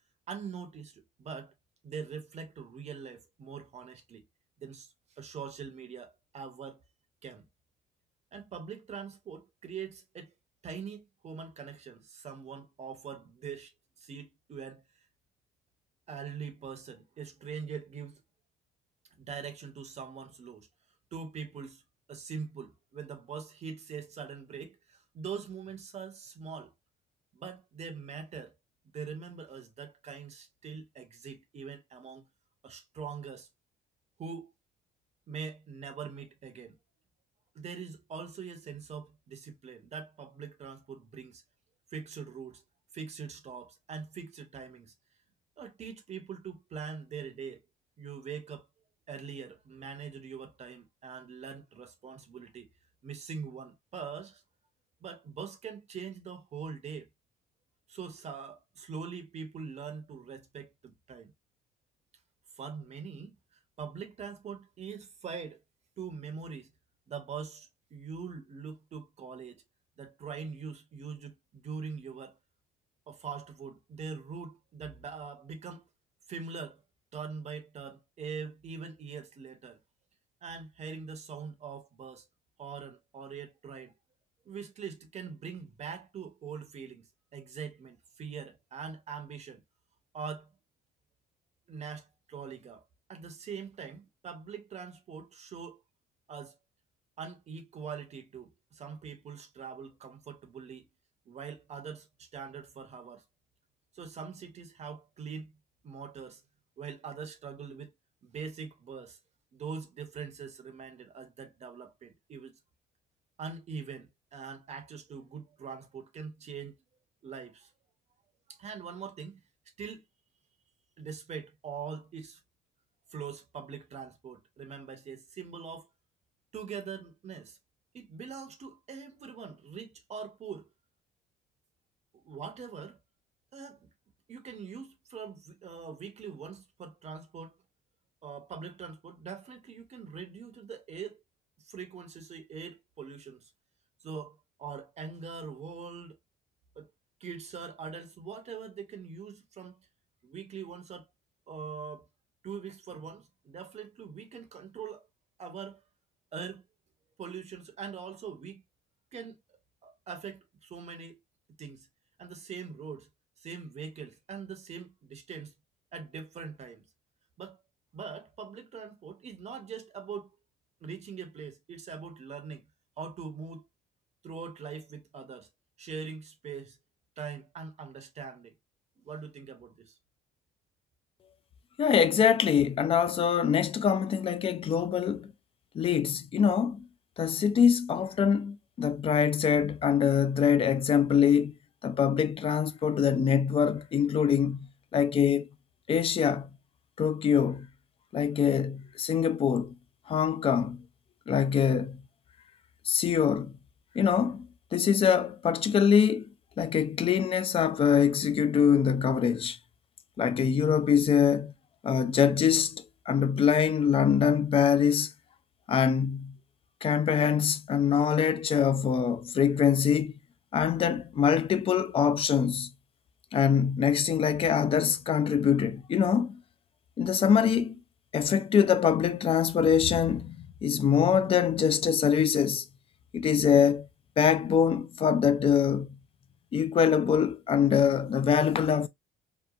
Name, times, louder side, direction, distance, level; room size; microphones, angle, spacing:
voice 1, 0.3-1.5 1.8-4.2 4.6-6.8 7.2-7.5 8.3-10.3 10.6-13.7 14.0-14.8 16.1-18.2 19.2-20.7 21.1-21.8 22.1-26.7 27.3-28.5 28.9-32.3 32.6-33.5 34.2-34.5 35.3-36.8 37.5-41.4 41.9-42.6 42.9-44.9 45.6-47.6 48.0-48.7 49.1-52.7 53.0-54.4 55.0-57.1 57.9-61.3 62.6-63.3 63.8-65.6 66.0-66.7 67.1-69.6 70.0-72.4 73.1-75.8 76.3-76.8 77.1-79.8 80.4-82.2 82.6-83.9 84.5-87.1 87.3-89.6 90.1-90.5 91.7-95.8 96.3-96.6 97.2-100.9 101.3-103.2 103.9-105.6 105.8-106.4 106.8-107.9 108.2-109.2 109.5-112.6 113.4-116.8 117.2-117.7 118.5-119.4 119.8-120.0 121.0-122.4 123.1-125.9 126.5-127.6 127.9-130.7 132.1-133.0 133.5-133.9 134.3-137.6 138.2-141.2 141.6-143.5 144.0-146.2 146.8-146.9 147.2-149.8 150.2-151.1 151.5-152.1 152.4-155.1 155.4-155.8 156.3-156.6 157.2-158.6 159.1-159.4 159.8-161.2 161.6-161.9 162.2-163.1 163.4-165.5 165.9-166.9 167.4-167.6 167.9-170.3 170.8-172.7 173.0-173.6 174.2-175.5 175.8-176.8 177.2-178.5 179.0-180.0, right 6 dB, 40° right, 0.7 m, -43 dB
voice 2, 181.8-185.3 185.7-186.8 187.2-191.5 191.8-195.5 195.9-196.5 197.0-197.7 198.1-199.7 200.1-200.8 201.3-202.0 202.9-203.6 203.9-206.3 206.6-209.6 210.2-211.5 211.8-215.1 215.7-216.4 216.8-220.1 220.5-222.7 223.3-226.4 227.0-227.8 228.1-232.6 233.1-233.9 234.2-236.0 236.5-238.9, left 7 dB, 35° left, 0.4 m, -24 dB
2.9 x 2.2 x 2.4 m
cardioid pair, 110°, 17 cm